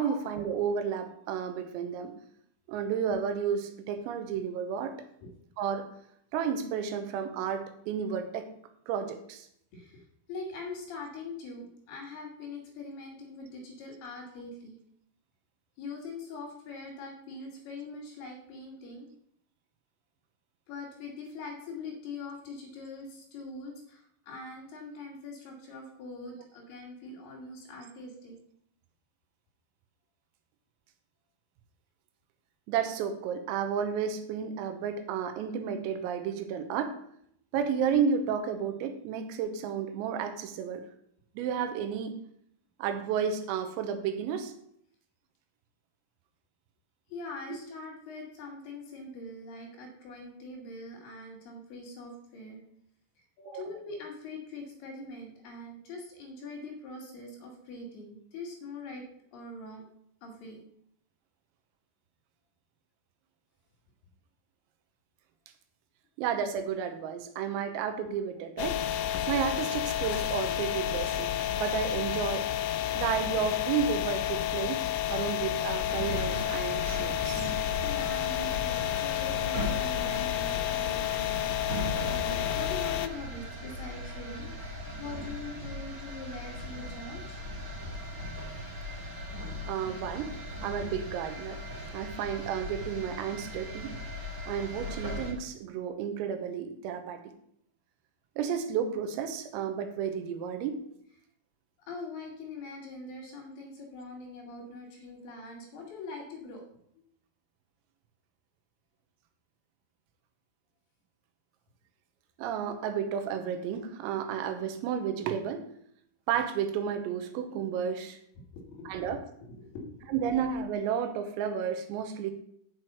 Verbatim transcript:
You find the overlap uh, between them? Uh, do you ever use technology in your art or draw inspiration from art in your tech projects? Like I'm starting to. I have been experimenting with digital art lately, using software that feels very much like painting, but with the flexibility of digital tools and sometimes the structure of code uh, can feel almost artistic. That's so cool. I've always been a bit uh, intimidated by digital art, but hearing you talk about it makes it sound more accessible. Do you have any advice uh, for the beginners? Yeah, I start with something simple like a drawing table and some free software. Don't be afraid to experiment and just enjoy the process of creating. There's no right or wrong a way. Yeah, that's a good advice. I might have to give it a try. My artistic skills are pretty basic, but I enjoy the idea of being able to play around with uh, colors and shapes. Yeah, me too. So, thank you for having this conversation. What about your hobbies besides reading? What do you do to relax and recharge? Uh, one, I'm a big gardener. I find uh, getting my hands dirty and watching things grow incredibly therapeutic. It's a slow process, uh, but very rewarding. Oh, I can imagine there's something so grounding about nurturing plants. What do you like to grow? Uh, a bit of everything. Uh, I have a small vegetable patch with tomatoes, cucumbers, and herbs. And then I have a lot of flowers, mostly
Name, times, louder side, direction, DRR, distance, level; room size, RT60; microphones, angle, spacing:
voice 1, 0.0-2.2 2.7-5.0 5.6-5.9 6.3-8.5 8.9-9.5 32.7-37.0 37.5-40.8 41.4-42.2 42.8-44.5 53.5-53.6 66.2-68.8 69.3-72.5 73.0-77.5 89.7-91.6 91.9-94.0 94.5-97.2 98.4-100.8 112.4-115.7 116.3-118.2 118.9-119.2 120.1-122.3, right 7 dB, 85° right, 8 dB, 3.6 m, -32 dB
voice 2, 9.7-10.0 10.3-14.8 15.8-19.1 20.7-28.4 47.1-52.6 53.4-59.0 59.3-59.8 60.2-60.6 77.5-87.4 101.9-106.6 118.5-119.2 119.5-120.4, left 3 dB, 60° left, 0 dB, 3.2 m, -43 dB
sound 1, 68.6-83.1, left 13 dB, 85° left, 3.1 m, -31 dB
sound 2, 75.8-95.3, left 1 dB, 30° right, 2.5 m, -38 dB
7.7 x 6.2 x 7.8 m, 0.70 s
omnidirectional pair, 6.0 m